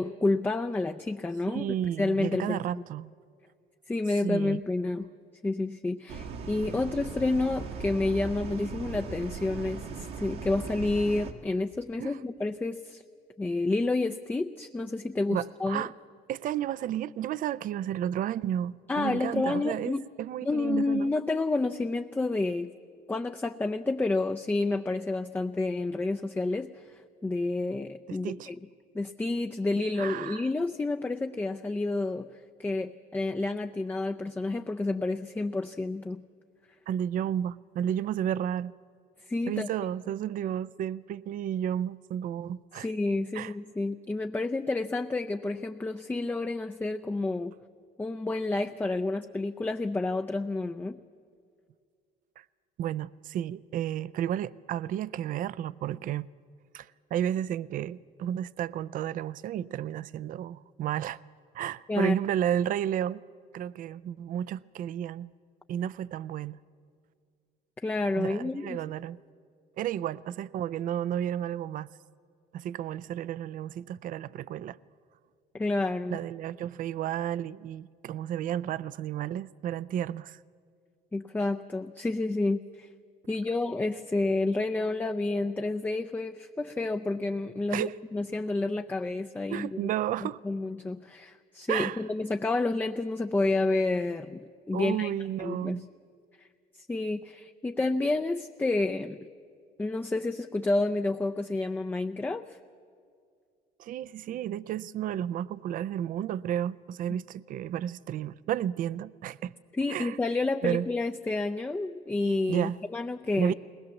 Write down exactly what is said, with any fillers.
culpaban a la chica, ¿no? Sí, y a Especialmente el cada per rato. Sí, me dio también Sí. pena. Sí, sí, sí. Y otro estreno que me llama muchísimo la atención es sí, que va a salir en estos meses, me parece es eh, Lilo y Stitch. No sé si te Va- gustó. ah, ¿este año va a salir? Yo pensaba que iba a ser el otro año. A mí me Ah, el otro encanta, o año sea, no, es, es muy no, linda esa no cosa. tengo conocimiento de cuándo exactamente, pero sí me aparece bastante en redes sociales de, De Stitch. de, de Stitch, de Lilo. Lilo sí me parece que ha salido, que eh, le han atinado al personaje porque se parece cien por ciento. Al de Jumba. Al de Jumba se ve raro. ¿Has Sí, visto? también. Los últimos de Prickly y Jumba son como... Sí, sí, sí, sí. Y me parece interesante de que, por ejemplo, sí logren hacer como un buen live para algunas películas y para otras no, ¿no? Bueno, sí, eh, pero igual habría que verlo porque hay veces en que uno está con toda la emoción y termina siendo mala. Por Claro. ejemplo, la del Rey León, creo que muchos querían y no fue tan buena. O Claro, sea, a mí me y contaron. Era igual, o sea, es como que no, no vieron algo más. Así como el historia de los leoncitos, que era la precuela. La claro, del León fue igual y, y como se veían raros los animales, no eran tiernos. exacto. Sí, sí, sí. Y yo, este, El Rey León la vi en tres D y fue, fue feo porque m- los lentes me hacían doler la cabeza y me gustó No. mucho. Sí, cuando me sacaba los lentes no se podía ver bien la Uy, imagen, no. pues. Sí, y también este, no sé si has escuchado de un videojuego que se llama Minecraft. Sí, sí, sí, de hecho es uno de los más populares del mundo, creo. O sea, he visto que hay varios streamers. No lo entiendo, Sí, y salió la pero película este año y mi ya, hermano ya que vi.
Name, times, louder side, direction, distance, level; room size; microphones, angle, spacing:
voice 1, 0.0-2.8 3.9-5.1 5.4-13.0 13.4-15.9 18.9-20.1 20.4-22.7 23.1-28.6 28.9-32.3 32.6-36.2 39.3-39.7 42.8-47.5 48.0-51.0 61.9-62.1 67.8-68.8 75.5-76.2 81.1-82.9 83.3-89.9 90.2-95.1 95.4-95.9 96.8-99.3 99.8-102.6 109.8-113.5, left 2 dB, 10° left, 0.5 m, -29 dB
voice 2, 1.5-3.1 4.2-4.6 12.0-12.1 15.3-15.9 16.3-19.9 20.2-21.1 28.1-28.5 30.0-30.5 36.9-38.7 39.5-42.9 43.3-43.5 52.4-52.5 52.8-56.3 56.7-61.2 61.5-63.2 63.5-65.3 65.7-66.6 68.2-69.2 69.8-71.9 72.5-74.8 76.1-80.4 87.7-87.9 89.5-90.4 91.7-92.0 94.7-95.8 103.8-109.5 109.9-110.2 110.6-110.9 112.5-112.8 113.4-113.5, right 10 dB, 55° right, 0.4 m, -32 dB
sound 1, 6.1-11.3, right 5 dB, 75° right, 1.5 m, -38 dB
20.5 x 19.5 x 7.1 m
cardioid pair, 110°, 17 cm